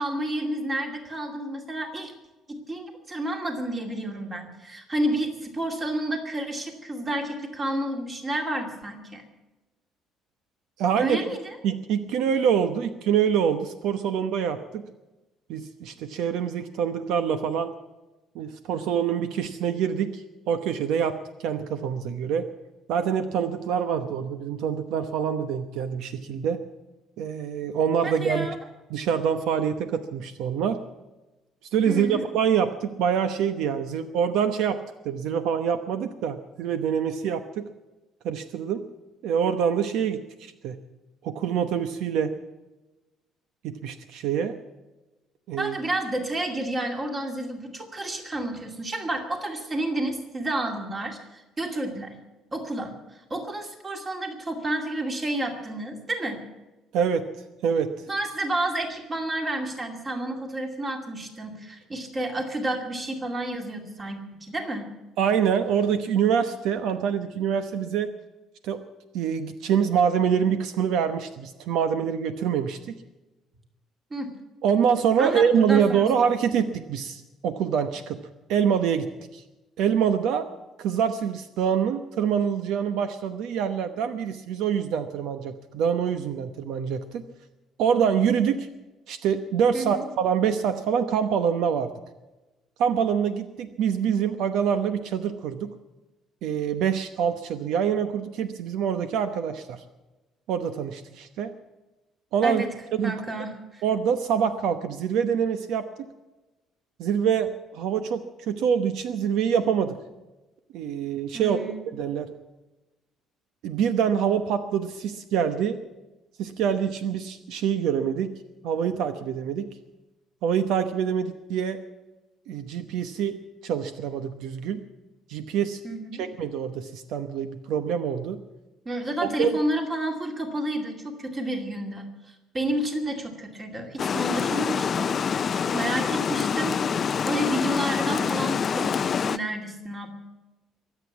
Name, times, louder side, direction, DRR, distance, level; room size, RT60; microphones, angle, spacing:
voice 1, 0.0-2.1 2.5-9.2 11.0-11.6 28.0-28.6 31.8-32.2 45.6-52.1 52.5-52.9 53.3-56.4 58.1-64.2 64.5-64.9 74.1-74.3 75.2-76.1 89.7-90.0 102.4-102.7 103.0-103.8 111.3-111.8 125.8-126.2 128.9-132.1 132.5-135.1 135.5-136.7 137.2-140.1, right 1 dB, 20° right, 3 dB, 2.4 m, -30 dB
voice 2, 10.8-11.2 11.6-14.6 15.5-17.7 18.3-22.5 22.9-26.6 27.2-28.5 28.9-30.8 31.7-34.8 35.0-37.6 38.2-38.8 39.2-40.8 41.2-42.3 43.6-44.5 45.5-45.8 56.9-57.3 57.6-58.0 65.2-68.1 68.6-68.8 69.1-72.8 74.6-79.4 79.8-80.5 80.8-87.2 87.8-88.7 89.1-91.9 92.8-95.7 96.4-99.8 100.5-101.5 102.3-102.6 102.9-103.2 103.8-105.8 107.0-108.2 108.5-110.0 110.7-111.6 111.9-112.3 113.6-115.8 116.4-118.3 118.6-119.7 120.4-121.8 122.5-123.4 123.6-124.8 125.3-125.8 126.1-128.4 129.2-129.5, right 7 dB, 70° right, 9 dB, 0.9 m, -25 dB
Water, 134.0-139.4, left 6 dB, 30° left, 0.4 m, -26 dB
23.5 x 8.3 x 7.2 m, 1.1 s
cardioid pair, 180°, 0 cm